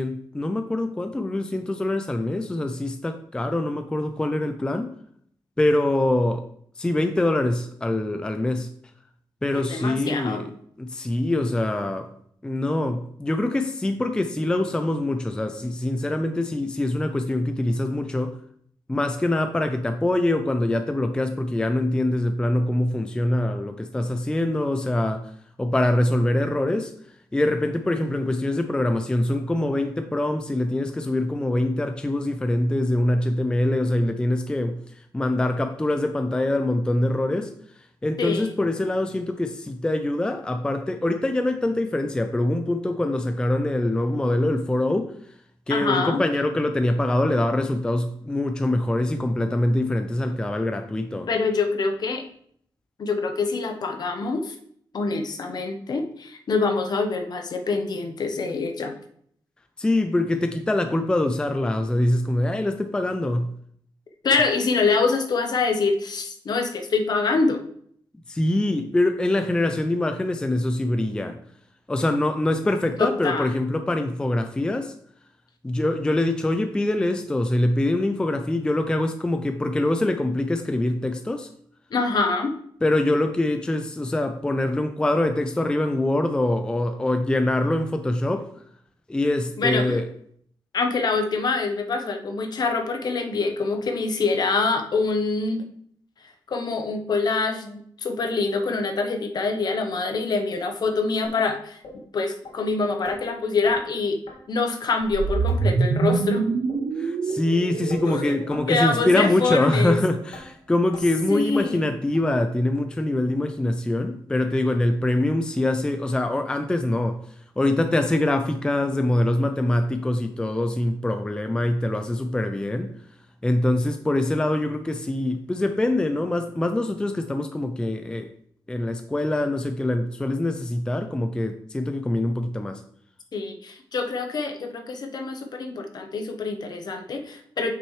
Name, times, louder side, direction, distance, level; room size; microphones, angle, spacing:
voice 1, 0.0-4.9 5.6-6.5 6.8-8.7 9.4-10.5 10.8-12.1 12.4-18.4 18.9-25.3 25.6-26.9 27.3-37.5 38.0-45.1 45.7-51.3 59.8-63.5 68.3-71.4 71.9-74.9 75.6-81.5 82.8-88.5 89.1-90.1 107.0-117.2 117.6-123.0 123.4-128.3 128.7-132.8, left 1 dB, 10° left, 0.4 m, -24 dB
voice 2, 9.5-10.5 38.2-38.5 45.7-46.2 51.3-52.2 53.0-54.5 54.9-58.9 64.2-67.6 73.0-73.5 81.9-82.5 89.6-90.0 90.7-95.6 96.5-104.2 104.5-106.4 108.1-108.4 108.7-110.0 111.3-111.9 133.3-137.7, left 4 dB, 55° left, 0.9 m, -25 dB
sound 1, 101.2-101.4 101.8-102.0 102.5-102.6 103.1-103.2 103.7-103.8 104.3-104.4 104.9-105.0 105.5-105.6 106.1-106.2 106.7-106.8 107.3-107.4 107.9-108.0 108.5-108.7 109.1-109.3 109.7-109.8 110.3-110.5 110.9-111.1 111.5-111.7 112.1-112.2 112.8-112.9 113.4-113.5 114.0-114.1, left 3 dB, 85° left, 2.0 m, -41 dB
Take off, 105.0-109.3, right 4 dB, 50° right, 0.4 m, -25 dB
8.4 x 6.0 x 3.2 m
wide cardioid pair, 175°, 8 cm